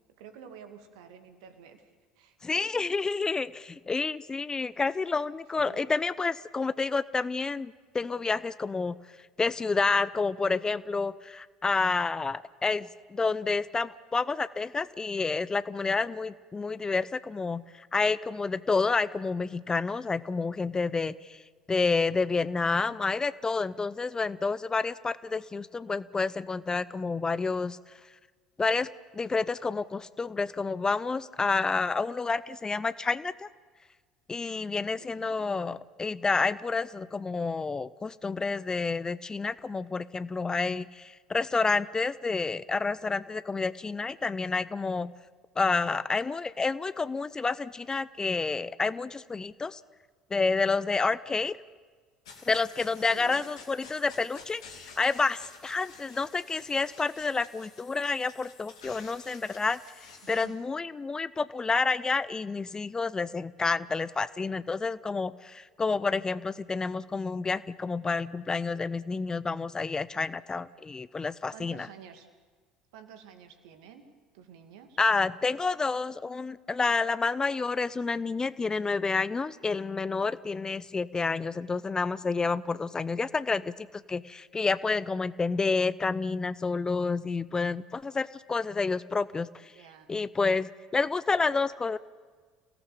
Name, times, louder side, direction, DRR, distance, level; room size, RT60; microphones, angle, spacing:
voice 1, 0.2-2.6 4.7-4.8 5.6-5.9 35.0-35.4 53.1-53.5 60.2-60.6 71.5-72.3 72.9-74.0 74.3-75.0 89.7-90.1, right 8 dB, 60° right, 7 dB, 2.2 m, -50 dB
voice 2, 2.4-9.0 9.4-21.4 21.7-27.8 28.6-28.9 29.1-33.5 34.3-45.1 45.6-49.8 50.3-51.6 52.5-54.6 55.0-59.8 60.3-71.9 75.0-89.7 90.1-92.0, left 4 dB, 20° left, 17 dB, 0.6 m, -29 dB
sound 1, 52.2-60.5, left 5 dB, 70° left, 2.9 m, -50 dB
29.0 x 17.5 x 7.0 m, 1.5 s
figure-of-eight pair, 65°, 4 cm